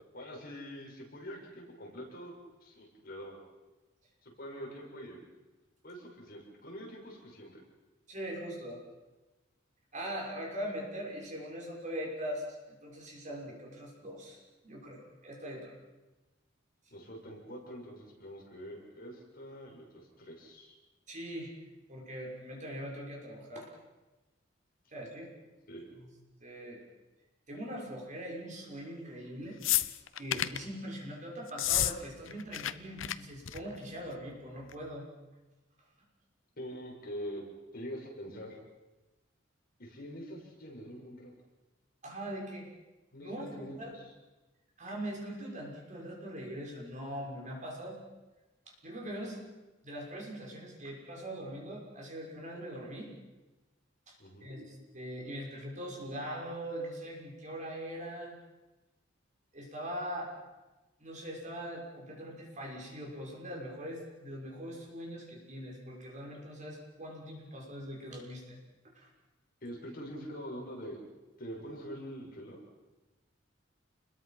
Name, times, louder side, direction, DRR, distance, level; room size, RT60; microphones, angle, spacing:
voice 1, 0.1-2.4 2.6-3.4 4.2-5.2 5.8-7.6 16.9-20.8 25.7-25.9 36.6-37.4 37.7-38.6 39.8-41.3 43.1-44.1 54.2-54.5 69.6-71.0 71.4-72.6, equal, 50° left, -1 dB, 6.9 m, -44 dB
voice 2, 8.1-8.8 9.9-14.4 14.6-15.7 21.1-21.6 21.9-23.7 24.9-25.3 26.0-26.1 26.4-26.8 27.5-29.6 30.1-35.0 42.0-42.7 43.2-43.9 44.8-48.0 48.8-49.4 49.8-53.1 54.1-54.2 54.4-58.3 59.5-60.3 61.0-68.6 68.9-69.1, equal, 40° right, -1 dB, 6.4 m, -41 dB
sound 1, 29.6-30.6 31.5-31.9 32.2-32.7 33.0-33.1 33.5-33.8 34.7-34.8, left 13 dB, 85° left, 0.8 m, -30 dB
29.5 x 21.5 x 6.0 m, 1.1 s
head